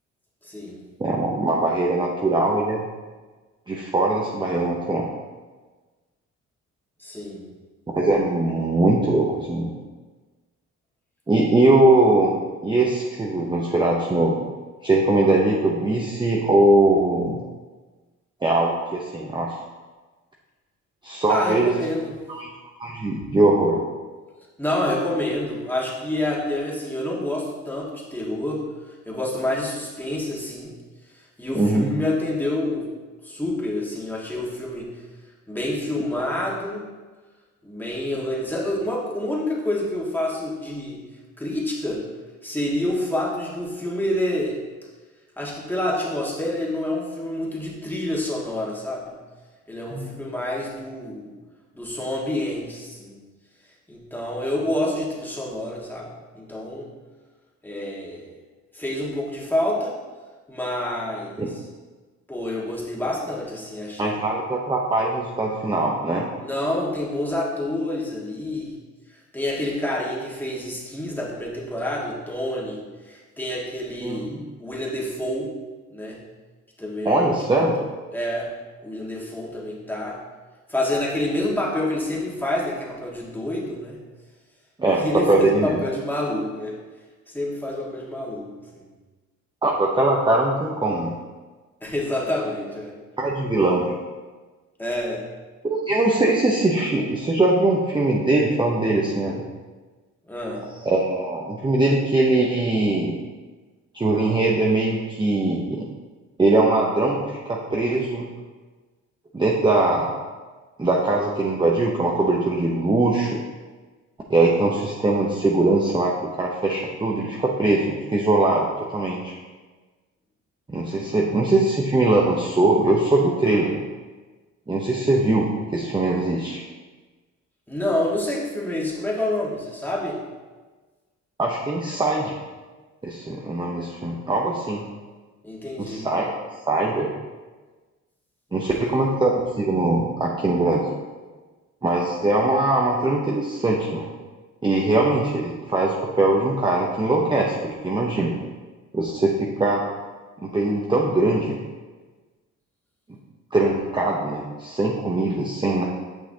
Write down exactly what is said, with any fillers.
É uma, uma barreira natural, ele é de fora dessa barreira natural. Mas é muito louco, assim. E, e, o, e esse que você viu, Nosferatu novo, você recomendaria que eu visse ou é algo que, assim, nossa, só Ah, vejo se recomendo. de, de horror? Não, eu recomendo. Acho que é até assim, eu não gosto tanto de terror, eu gosto mais de suspense, assim. E o filme me Uhum. atendeu super, assim, eu achei o filme bem filmado, bem organizado. Uma, uma única coisa que eu faço de crítica seria o fato de que o filme, ele é, acho que pela atmosfera, ele não é um filme muito de trilha sonora, sabe? Ele é um filme mais do, do som ambiente, assim. Então eu gosto de trilha sonora, sabe? Então é, fez um pouco de falta, mas pô, eu gostei bastante, assim, Mas achei. nada que atrapalhe o resultado final, né? Não, tem bons atores ali. Tem aquele carinha que fez skins da primeira temporada, o Tony. Tem aquele Uhum. William Defoe, né? Que também é Olha, um ótimo sério? ator. É, o William Defoe também tá fazendo aquele mesmo papel que ele sempre faz, né? Que é papel de doido, né? É, E o ele papel fez o dele papel mesmo. de maluco, né? Sempre faz o papel de maluco, assim. Ah, com aquela cara não tem como, né? Exatamente, é. Cara de vilão, né? É. Eu não sei se esse filme. Você já viu um filme dele, falando dele assim, né? Ah, Um filme dele que ele. Que o enredo é meio que. Ele é um ladrão que fica preso dentro da, da casa que ele invadiu, que é uma cobertura de luxo. E aí tem um sistema de segurança lá que o cara fecha tudo, ele fica preso, ele fica isolado totalmente. Não sei se, não sei se esse filme lançou, eu sou do trailer. E não sei se você viu que esse filme existe. não, não sei que filme é esse. Como é que é o nome? Você sabe? Acho que é Inside esse, o nome desse filme. Algo assim. Entendi. Inside, Insider. Não sei como é que tá traduzido no- aqui no Brasil. Mas é uma, uma trama interessante, né? E realmente ele faz o papel de um cara que enlouquece, porque imagina, você ficar um período tão grande, trancado, né? Sem comida, sem nada.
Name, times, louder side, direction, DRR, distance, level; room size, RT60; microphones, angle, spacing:
voice 1, 0.4-0.8 7.0-7.4 21.3-22.2 24.6-28.7 29.1-30.7 31.1-32.9 33.2-35.0 35.5-36.8 37.6-41.0 41.4-42.0 42.4-44.6 45.4-49.1 49.7-51.3 51.7-53.2 53.9-56.1 56.3-56.9 57.6-58.3 58.7-59.9 60.5-61.6 62.3-64.1 66.3-68.7 69.3-75.5 75.9-76.2 76.8-78.5 78.8-80.2 80.7-84.0 85.0-86.8 87.3-88.9 91.8-92.9 94.8-95.3 100.3-100.6 120.9-121.3 127.7-130.2 135.4-136.1 138.5-139.0, left 1 dB, 5° left, -4 dB, 1.7 m, -28 dB
voice 2, 1.0-2.8 3.7-5.1 7.9-9.7 11.3-12.3 12.6-14.5 14.8-17.4 18.4-19.5 21.0-21.7 22.3-22.5 22.8-23.8 31.5-31.9 49.9-50.1 61.4-61.5 64.0-66.2 74.0-74.4 77.0-77.7 84.8-85.8 89.6-91.1 93.2-94.0 95.7-99.4 100.8-103.2 103.9-105.9 106.4-108.2 109.3-110.1 110.8-113.4 114.3-118.7 118.9-119.3 120.7-123.7 124.7-126.6 131.4-132.3 133.0-134.8 135.8-136.3 136.7-137.1 138.5-140.9 141.8-144.1 144.6-148.3 148.9-149.8 150.4-151.6 153.5-155.8, right 2 dB, 15° right, -2 dB, 0.7 m, -21 dB
8.9 x 5.6 x 2.8 m, 1.3 s
cardioid pair, 90°, 30 cm